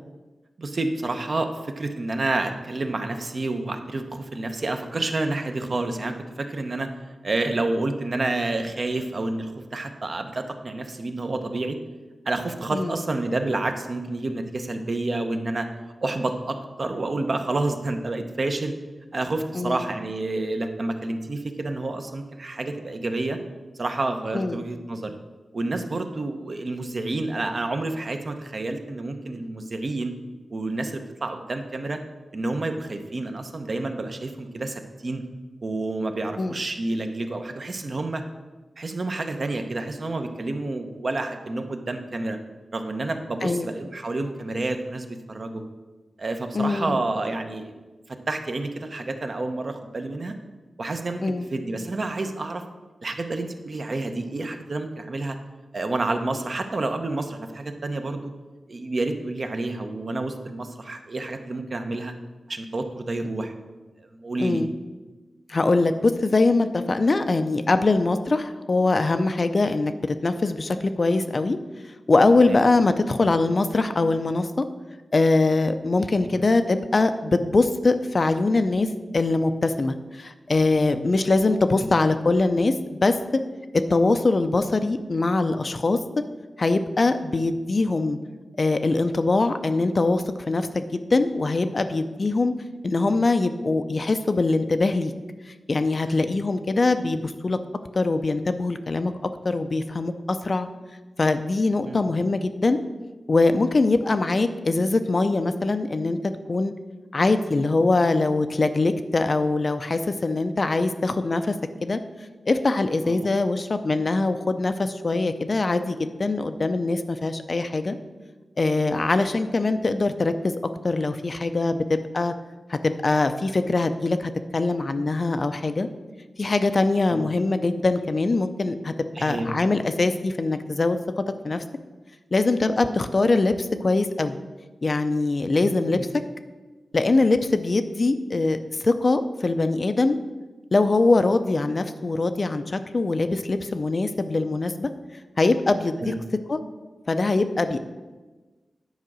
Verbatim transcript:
بُصّي، بصراحة فكرة إن أنا أتكلّم مع نَفْسي وأعترف بخوفي لنَفْسي، أنا ما فكّرتش فيها من الناحية دي خالص، يعني أنا كنت فاكر إن أنا آآ لو قُلت إن أنا خايف أو إن الخوف ده حتى بدأت أقنع نَفْسي بيه إن هو طبيعي، أنا خُفت خالص إمم. أصلًا إن ده بالعكس ممكن يجيب نتيجة سلبية وإن أنا أُحبط أكتر وأقول بقى خلاص ده أنت بقيت فاشل، أنا خُفت إمم. بصراحة يعني لمّا كلّمتيني فيه كده إن هو أصلًا ممكن حاجة تبقى إيجابية، بصراحة غيّرت إمم. وجهة نظري. والناس برضه المذيعين أنا أنا عمري في حياتي ما تخيّلت إن ممكن المذيعين والناس اللي بتطلع قدّام كاميرا إن هم يبقوا خايفين، أنا أصلًا دايمًا بابقى شايفهم كده ثابتين وما إمم. بيعرفوش يلجلجوا أو حاجة، باحس إن هم باحس إن هم حاجة تانية كده، باحس إن هم بيتكلموا ولا أكنّهم قدّام كاميرا، رغم إن أنا بابُص أيوه. بالاقيهم حواليهم كاميرات وناس بيتفرّجوا، آآ إمم. فبصراحة يعني فتّحتِ عيني كده لحاجات أنا أول مرّة آخُد بالي منها، وحاسس إن هي ممكن إمم. تفيدني، بس أنا بقى عايز أعرف الحاجات بقى اللي أنتِ بتقولي لي عليها دي، إيه الحاجات اللي أنا ممكن أعملها آآ وأنا على المسرح، حتى ولو قبل المسرح أنا في حاجات تانية برضه يا ريت تقولي لي عليها، وأنا وسط المسرح إيه الحاجات اللي ممكن أعملها عشان التوتر ده يروح؟ آمم قولي لي. إمم. هاقول لك بُص زي ما اتفقنا يعني قبل المسرح هو أهم حاجة إنك بتتنفّس بشكل كويس أوي، وأول تمام. بقى ما تدخل على المسرح أو المنصة آآ ممكن كده تبقى بتبُص في عيون الناس اللي مبتسمة، آآ مش لازم تبُص على كل الناس، بس التواصل البصري مع الأشخاص هيبقى بيدّيهم آآ الانطباع إن أنت واثق في نَفْسك جدًا، وهيبقى بيدّيهم إن هُم يبقوا يحسّوا بالانتباه ليك، يعني هتلاقيهم كده بيبصوا لك أكتر وبينتبهوا لكلامك أكتر وبيفهموك أسرع، فدي نقطة إمم. مهمة جدًا، وممكن يبقى معاك إزازة مَيّة مثلًا إن أنت تكون عادي اللي هو لو اتلجلجت أو لو حاسس إن أنت عايز تاخد نَفَسك كده، افتح آه. الإزازة واشرب منها وخُد نَفَس شوية كده عادي جدًا قدّام الناس ما فيهاش أي حاجة. آآ علشان كمان تقدر تركّز أكتر لو في حاجة بتبقى هتبقى في فكرة هتيجي لك هتتكلّم عنها أو حاجة. في حاجة تانية مهمة جدًا كمان ممكن إيه هتبقى هي؟ عامل أساسي في إنّك تزوّد ثقتك في نَفْسك، لازم تبقى بتختار اللبس كويس أوي، يعني لازم لبسك لإن اللبس بيدّي آآ ثقة في البني آدم لو هو راضي عن نَفْسه وراضي عن شكله ولابس لبس مناسب للمناسبة، هيبقى بيدّيك إمم. ثقة، فده هيبقى بي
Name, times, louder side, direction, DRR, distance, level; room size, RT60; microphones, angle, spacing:
voice 1, 0.6-6.9 7.2-11.8 12.3-15.7 16.0-18.7 19.1-23.4 23.8-25.2 25.5-30.1 30.5-32.0 32.3-35.2 35.6-38.2 38.8-42.4 42.7-45.6 46.2-47.8 48.3-50.4 50.8-51.2 51.5-52.6 53.0-55.4 55.7-58.3 58.7-62.1 62.5-63.5 64.0-64.6 72.4-72.6 76.2-76.4 81.8-81.9 96.1-96.3 101.8-102.0 113.1-113.2 127.1-127.2 129.2-129.5 135.6-136.1 146.0-146.2, right 2 dB, 45° right, 6 dB, 0.8 m, -29 dB
voice 2, 24.3-24.6 36.4-36.6 43.4-43.7 46.5-47.0 51.2-51.5 64.4-64.7 65.5-71.6 72.1-74.7 75.1-78.9 79.1-83.2 83.9-86.0 86.6-88.2 88.6-92.5 92.8-95.1 95.5-97.6 97.9-100.7 101.2-102.8 103.3-106.2 106.5-106.7 107.1-111.5 111.8-112.0 112.5-118.0 118.6-120.5 120.8-122.3 122.7-125.9 126.4-131.6 132.3-134.4 134.8-136.0 136.9-140.2 140.7-144.9 145.4-146.1 146.5-146.6 147.1-147.8, left 3 dB, 40° left, 9 dB, 0.5 m, -22 dB
9.3 x 4.8 x 6.1 m, 1.2 s
wide cardioid pair, 105°, 0 cm